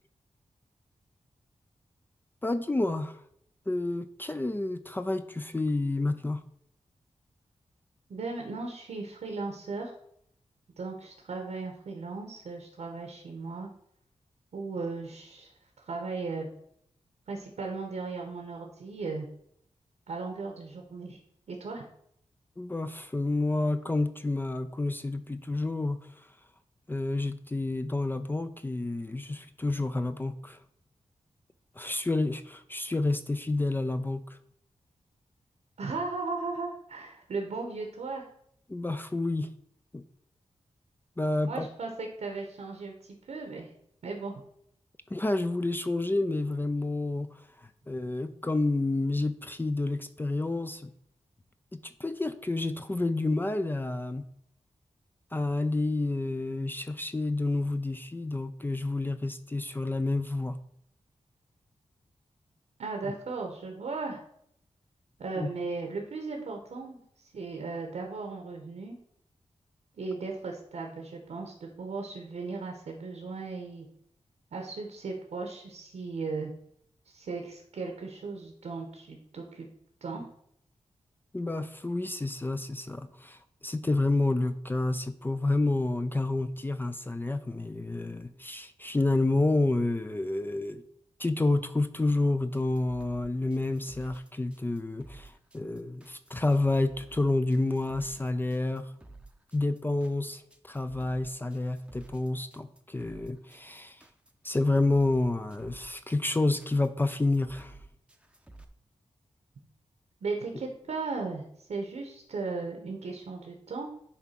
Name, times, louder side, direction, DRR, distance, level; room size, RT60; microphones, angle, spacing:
voice 1, 2.4-3.2 3.7-6.4 22.6-26.3 26.9-30.6 31.8-34.4 38.7-39.5 39.9-40.0 41.2-41.7 45.1-47.3 47.9-50.9 51.8-54.2 55.3-60.6 63.0-63.1 65.3-65.5 81.3-90.8 91.2-98.9 99.5-104.0 104.4-107.8, left 2 dB, 15° left, 9 dB, 0.5 m, -29 dB
voice 2, 8.1-9.9 10.8-13.7 14.5-15.5 15.9-16.5 17.3-19.3 20.1-21.2 21.5-21.9 35.8-38.3 41.4-43.7 44.0-44.4 62.8-64.2 65.2-69.0 70.0-73.9 74.5-76.5 77.0-79.7 80.0-80.3 110.2-113.9, right 3 dB, 90° right, 2 dB, 1.3 m, -36 dB
sound 1, 92.5-108.6, right 2 dB, 10° right, 0.7 m, -52 dB
9.8 x 3.5 x 5.8 m, 0.70 s
wide cardioid pair, 115°, 12 cm